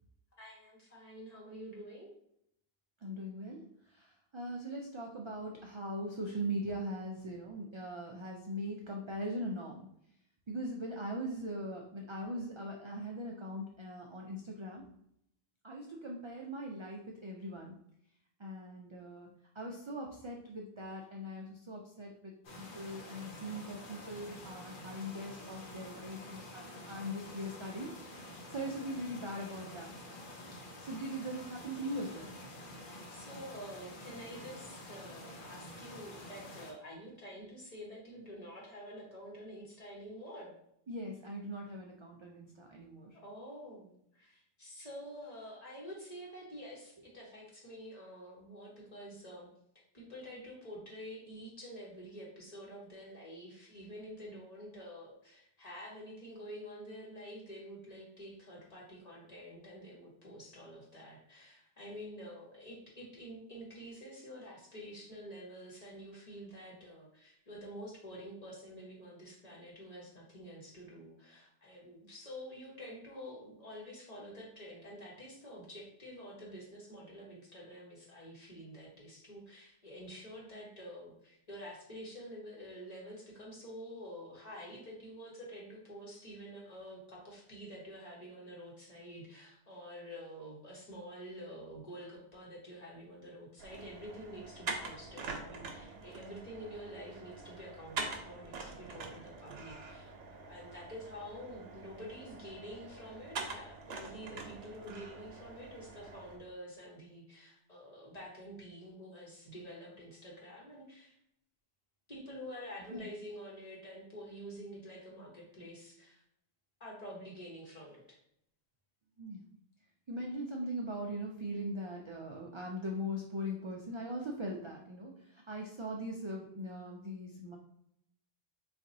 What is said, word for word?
I am fine. How are you doing? I'm doing well. Uh, so let's talk about how social media has, you know, uh, has made comparison a norm. Because when I was, uh, when I was, uh, I had an account uh, on Instagram. I used to compare my life with everyone, and uh, I was so upset with that, and I was so upset with people and seeing that people are having less of their life, and I- I'm just here studying. So I used to feel really bad about that. So did does it happen to you as well? So, uh, can I just uh, ask you that uh, are you trying to say that you do not have an account on Insta anymore? Yes, I do not have an account on Insta anymore. Oh, so uh, I would say that yes, it affects me uh, more because uh, people try to portray each and every episode of their life, even if they don't uh, have anything going on in their life, they would like take third party content and they would post all of that. I mean, uh, it it in, increases your aspirational levels, and you feel that uh, you're the most boring person living on this planet who has nothing else to do. Um, so you tend to always follow the trend, and that is the objective or the business model of Instagram. Is I feel that is to ensure that uh, your aspirational level, uh, levels become so uh, high that you also tend to post even a, a cup of tea that you're having on the roadside, or uh, a small uh, golgappa that you're having on the roadside. Everything needs to be posted. I mean, e- everything in your life needs to be accounted for, needs to be known to the public, and that is how nobody is gaining from it. Uh, only the people who are gaining from it is the founders and the uh, backend team who has developed Instagram, and people who are Yes. advertising on it and po- using it like a marketplace are probably gaining from it. Yeah. You mentioned something about, you know, feeling that uh, I'm the most boring person. I also felt that, you know, I saw these uh, uh, these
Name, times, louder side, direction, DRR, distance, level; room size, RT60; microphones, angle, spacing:
voice 1, 0.4-2.1 33.1-40.6 43.2-49.5 49.9-111.2 112.1-116.2 116.8-118.2, equal, 40° left, -4 dB, 1.1 m, -48 dB
voice 2, 3.0-3.6 3.9-9.9 10.5-14.8 15.6-17.7 18.4-19.3 19.6-29.9 30.8-32.3 40.9-43.1 112.9-113.1 119.2-119.4 120.1-127.6, equal, 50° right, -1 dB, 0.3 m, -40 dB
sound 1, 22.4-36.7, left 1 dB, 60° left, 0.9 m, -49 dB
sound 2, 93.6-106.4, right 4 dB, 80° right, 0.9 m, -45 dB
4.0 x 2.6 x 2.6 m, 0.73 s
omnidirectional pair, 1.0 m